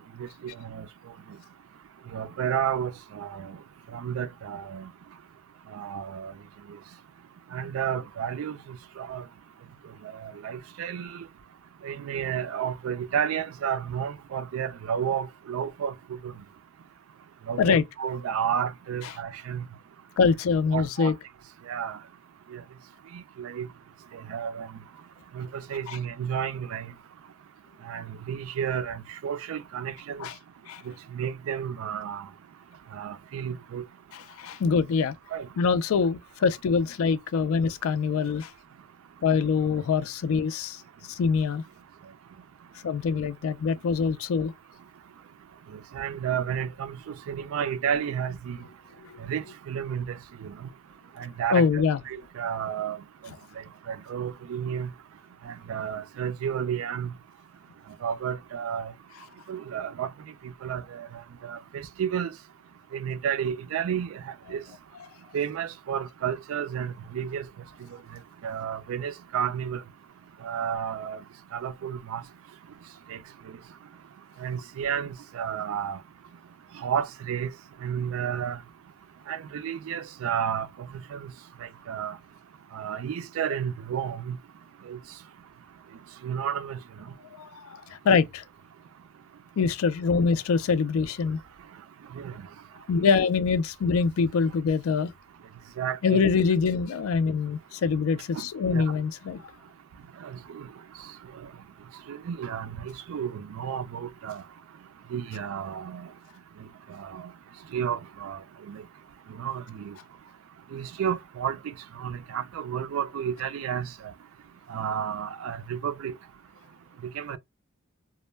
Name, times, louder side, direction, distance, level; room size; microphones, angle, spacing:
voice 1, 2.1-3.6 3.9-4.9 5.7-6.3 7.5-8.6 9.0-9.2 10.0-11.1 11.8-15.9 16.2-16.3 17.5-19.6 20.7-21.1 21.7-22.0 22.5-22.6 23.1-23.7 24.3-24.7 25.3-26.9 27.9-30.3 31.1-32.3 32.9-33.8 35.3-35.5 45.9-47.0 47.3-48.6 49.2-50.2 50.4-50.5 51.2-53.0 53.9-54.9 55.5-57.1 58.0-58.9 59.5-60.1 60.6-61.1 61.4-62.3 62.9-64.2 64.5-64.6 65.3-67.4 68.4-69.8 70.4-71.2 71.5-72.2 73.1-73.2 74.4-76.0 76.8-77.5 77.8-78.6 79.3-80.7 81.1-81.3 81.9-82.2 82.7-84.4 84.9-85.0 86.2-86.8 92.2-92.3 95.8-96.2 98.4-98.8 100.2-100.7 102.1-104.4 105.1-106.1 107.0-107.2 107.7-108.4 108.7-108.8 109.4-110.0 110.7-111.6 112.0-113.9 114.7-116.1 117.2-117.4, right 8 dB, 70° right, 0.3 m, -31 dB
voice 2, 20.2-21.1 25.9-26.0 30.2-30.3 30.7-30.8 34.1-35.2 35.6-38.5 39.2-41.6 42.8-44.5 49.0-49.2 51.5-52.0 87.3-88.4 89.6-91.4 92.9-95.1 96.0-99.4, left 5 dB, 70° left, 0.3 m, -24 dB
2.1 x 2.1 x 3.2 m
head